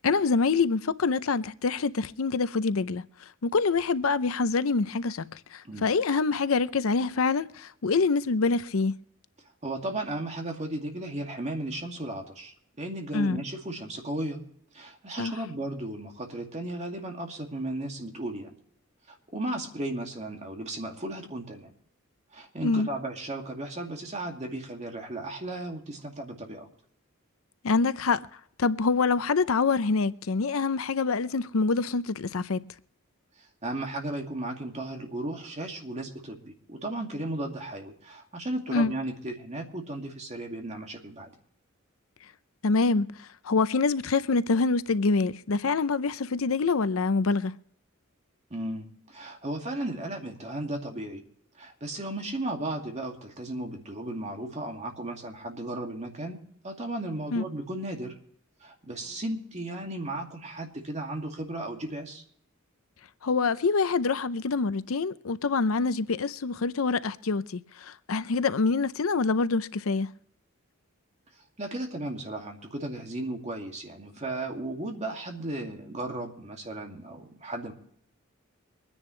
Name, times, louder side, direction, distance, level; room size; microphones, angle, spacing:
voice 1, 0.0-3.1 3.4-9.0 13.1-13.4 15.2-15.3 22.6-22.9 27.6-28.3 28.6-32.7 38.7-38.9 42.6-47.6 57.3-57.4 63.2-70.1, left 4 dB, 85° left, 0.6 m, -26 dB
voice 2, 9.6-14.4 14.7-18.5 19.1-21.7 22.3-26.7 33.6-41.3 48.5-51.2 51.6-56.4 56.6-58.1 58.6-62.2 71.6-77.7, right 1 dB, 35° right, 2.3 m, -35 dB
24.5 x 10.0 x 3.2 m
head